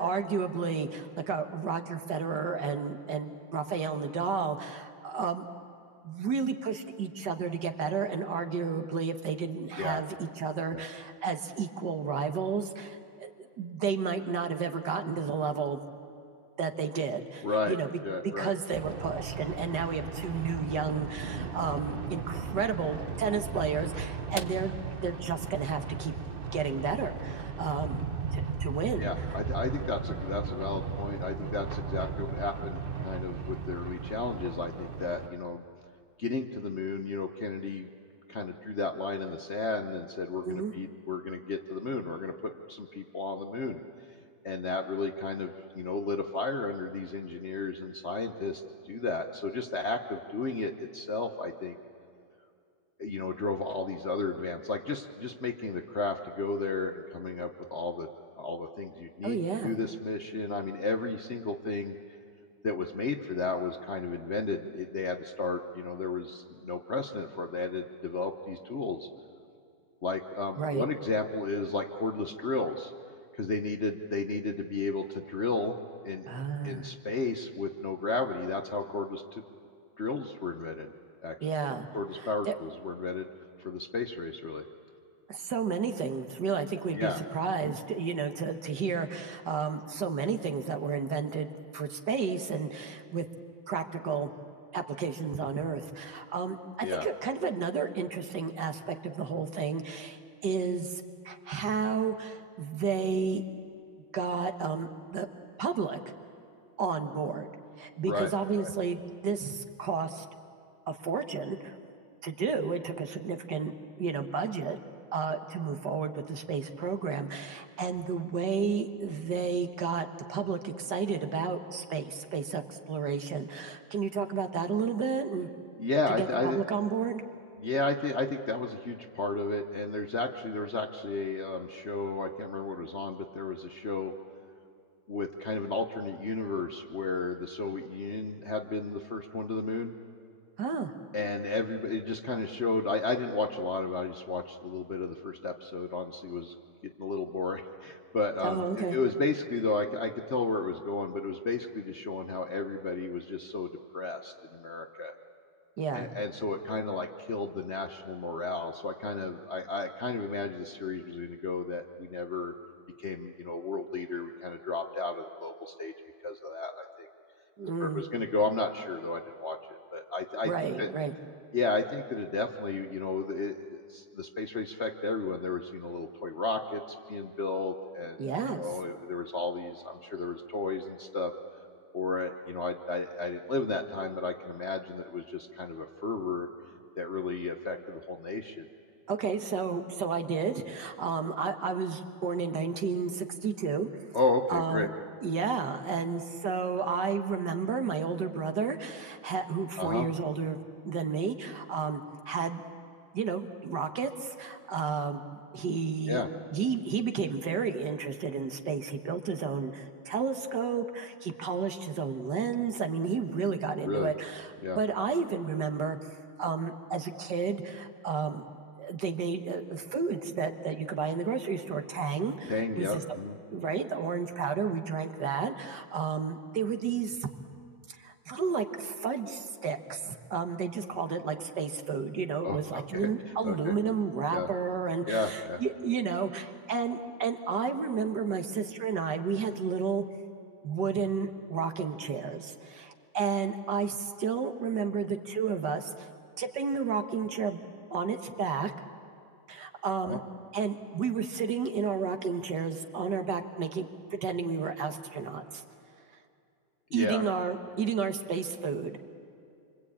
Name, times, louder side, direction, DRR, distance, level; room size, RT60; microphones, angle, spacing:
voice 1, 0.0-5.4 6.0-15.8 16.6-17.9 18.2-24.8 25.0-26.1 26.5-29.1 40.5-40.7 59.2-59.8 70.6-70.9 76.3-76.9 81.4-81.9 82.2-82.6 85.3-93.2 93.7-94.3 94.7-103.4 104.1-105.3 105.6-106.0 106.8-107.5 107.8-110.3 110.9-111.8 112.2-114.8 115.1-125.5 126.2-127.2 140.6-140.9 148.4-149.0 155.8-156.1 167.6-168.0 170.5-171.2 178.2-178.6 189.1-193.9 194.5-194.9 195.2-200.6 200.8-202.0 202.3-202.6 203.1-206.2 206.5-214.5 214.8-216.0 216.4-218.4 218.8-223.0 223.5-227.3 228.0-240.0 240.6-246.1 246.4-247.6 247.9-248.7 249.5-250.2 250.5-255.6 256.9-259.1, right 6 dB, 65° right, 7 dB, 1.9 m, -32 dB
voice 2, 17.4-17.8 18.0-18.5 29.0-35.6 36.2-37.9 38.3-43.8 44.4-51.8 53.0-58.1 58.4-59.4 59.6-62.0 62.6-69.1 70.0-72.9 73.3-75.8 76.0-79.4 80.0-80.9 81.2-81.4 81.9-83.3 83.6-84.6 86.9-87.2 87.6-87.7 96.8-97.1 108.1-108.3 108.6-108.7 125.8-126.6 127.6-134.1 135.1-139.9 141.1-146.5 146.8-155.1 155.9-162.5 163.0-165.9 166.2-167.1 167.8-169.6 169.9-170.5 170.8-170.9 171.5-176.8 177.1-178.2 178.5-181.3 181.9-186.5 187.0-188.7 194.1-194.9 199.8-200.1 206.1-206.3 213.8-214.1 214.6-214.8 222.5-223.4 232.4-233.0 233.4-233.7 234.3-234.5 235.1-235.6 250.0-250.2 256.9-257.2, left 3 dB, 45° left, 5 dB, 1.0 m, -33 dB
sound 1, 18.7-35.3, right 5 dB, 40° right, 0.9 m, -36 dB
27.5 x 24.5 x 8.6 m, 2.5 s
omnidirectional pair, 2.0 m